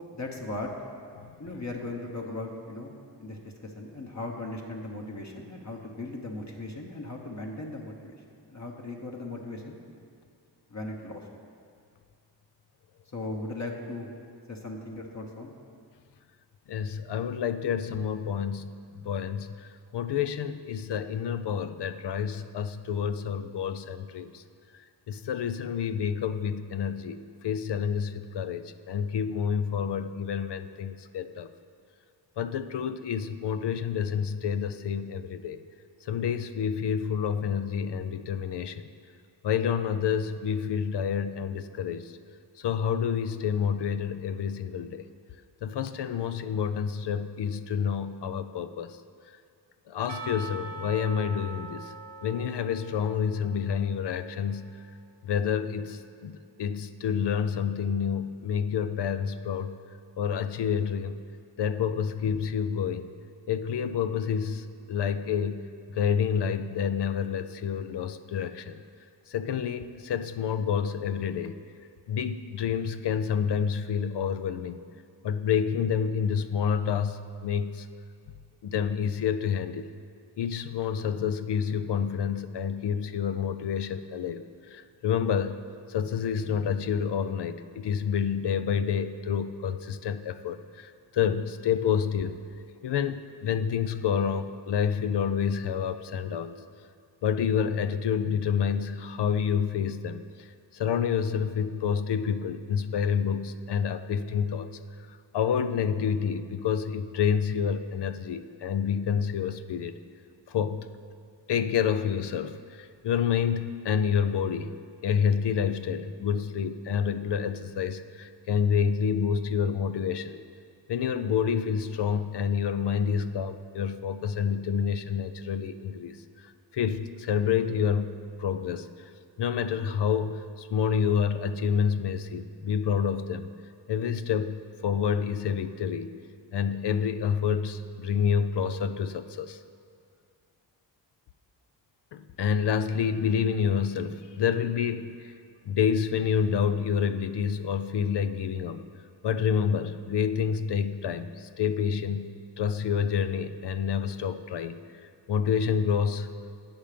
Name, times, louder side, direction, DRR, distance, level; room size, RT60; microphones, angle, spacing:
voice 1, 0.1-0.7 1.4-8.1 8.5-9.8 10.7-11.3 13.1-14.1 14.5-15.5, left 2 dB, 40° left, 0 dB, 1.0 m, -38 dB
voice 2, 16.7-24.4 25.1-31.5 32.4-35.6 36.1-38.9 39.4-42.1 42.6-45.1 45.6-49.0 49.9-51.9 52.2-54.7 55.2-59.8 60.2-61.2 61.6-63.1 63.5-65.7 65.9-68.8 69.3-71.6 72.1-74.8 75.2-77.9 78.6-79.9 80.4-85.6 85.9-92.4 92.8-96.6 97.2-100.5 100.7-104.8 105.1-110.0 110.5-110.9 111.5-114.7 115.0-120.4 120.9-129.1 129.4-133.5 133.9-136.1 136.5-139.6 142.1-145.3 145.7-148.8 149.2-154.8 155.3-156.3, left 7 dB, 70° left, 12 dB, 0.5 m, -28 dB
Percussion / Church bell, 50.1-55.1, right 3 dB, 85° right, 0.8 m, -43 dB
8.9 x 5.6 x 5.0 m, 2.3 s
cardioid pair, 45°, 43 cm